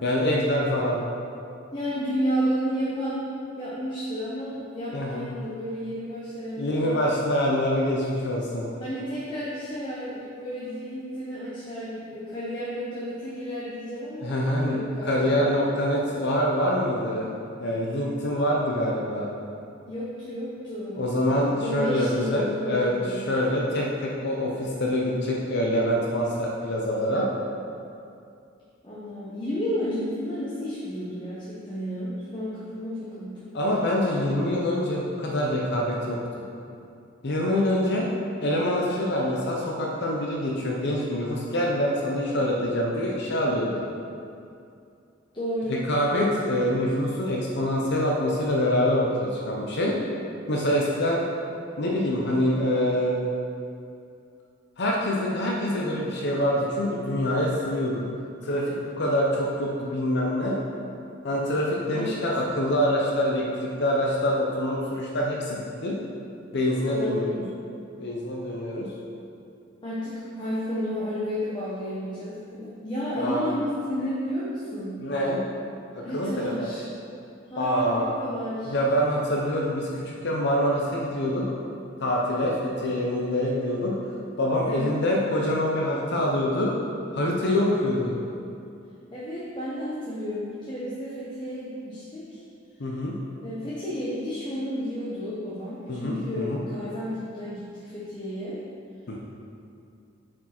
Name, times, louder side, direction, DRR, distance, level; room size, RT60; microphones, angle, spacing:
voice 1, 0.0-1.0 4.9-5.3 6.6-8.7 14.2-17.3 17.6-19.3 21.0-27.3 33.5-36.2 37.2-38.1 38.4-43.8 45.7-50.0 50.5-51.2 51.8-53.2 54.8-58.0 58.4-60.6 61.2-66.0 66.5-67.3 68.0-68.9 73.2-73.5 75.0-75.4 76.0-76.7 77.6-78.1 78.7-81.5 82.0-83.9 84.4-86.7 87.1-88.1 92.8-93.2 95.9-96.6 99.1-99.2, equal, 60° left, -2 dB, 0.8 m, -25 dB
voice 2, 1.7-3.2 3.6-7.0 8.8-15.5 19.9-21.1 21.5-23.2 28.8-33.5 45.3-45.8 46.1-46.5 61.9-62.2 66.9-67.4 69.8-75.0 76.0-76.8 77.5-78.7 84.7-84.9 89.1-92.4 93.4-98.6, equal, 25° left, -9 dB, 1.1 m, -32 dB
7.3 x 5.1 x 4.4 m, 2.5 s
head